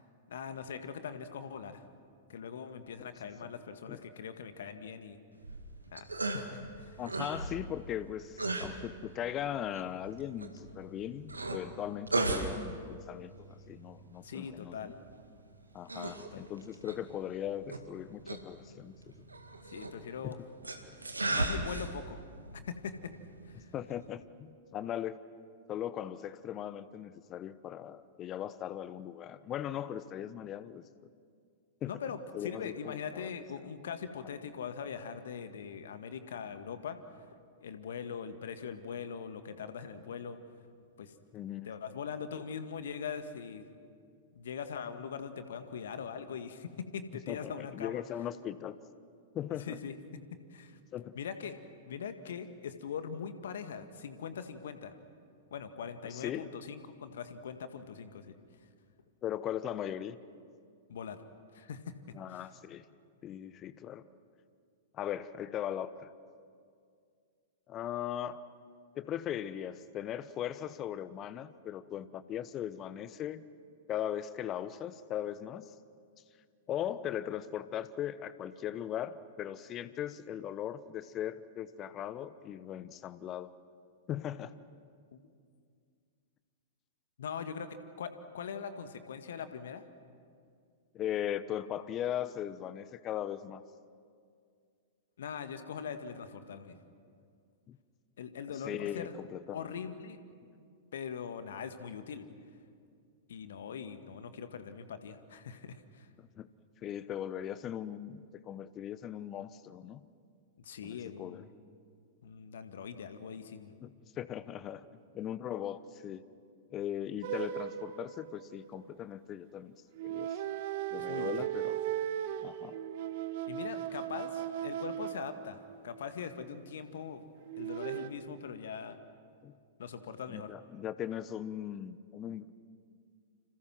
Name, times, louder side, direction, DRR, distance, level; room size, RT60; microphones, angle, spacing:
voice 1, 0.3-1.8 2.3-5.2 5.9-7.0 14.2-15.0 16.0-16.5 19.7-20.4 21.3-22.2 22.7-23.1 23.5-23.7 31.9-37.0 37.6-40.4 41.0-41.1 41.6-43.6 44.3-48.0 49.7-50.0 50.3-50.8 51.2-51.6 51.8-54.9 55.5-58.4 60.9-61.2 61.5-62.5 85.1-85.2 87.2-89.8 95.2-96.7 98.2-99.1 99.5-100.2 100.9-102.3 103.3-106.1 110.6-111.5 112.2-113.8 121.0-121.5 123.5-125.6 125.8-127.2 127.6-129.0 129.8-130.5, left 7 dB, 60° left, 9 dB, 1.8 m, -41 dB
sound 1, 5.3-24.1, right 2 dB, 80° right, 2.1 m, -39 dB
voice 2, 7.0-14.9 15.7-19.3 20.2-20.3 23.7-25.2 25.7-30.8 31.8-32.0 32.3-33.3 41.3-41.7 47.3-48.8 49.3-49.8 50.9-51.2 56.1-56.5 59.2-60.2 62.1-62.9 63.2-64.0 64.9-66.1 67.7-68.4 68.9-73.4 73.9-75.7 76.7-83.5 84.1-84.5 90.9-93.6 97.7-97.8 98.6-99.7 106.2-106.5 106.8-110.1 110.8-111.4 113.8-114.9 115.1-116.2 116.7-119.8 120.0-120.4 120.9-121.8 122.4-122.8 129.4-129.6 130.3-132.5, left 10 dB, 30° left, 15 dB, 1.0 m, -39 dB
sound 2, 117.2-118.9 120.0-126.0 127.4-128.1, right 11 dB, 50° right, 1.0 m, -37 dB
29.5 x 27.0 x 6.2 m, 2.2 s
figure-of-eight pair, 100°, 0 cm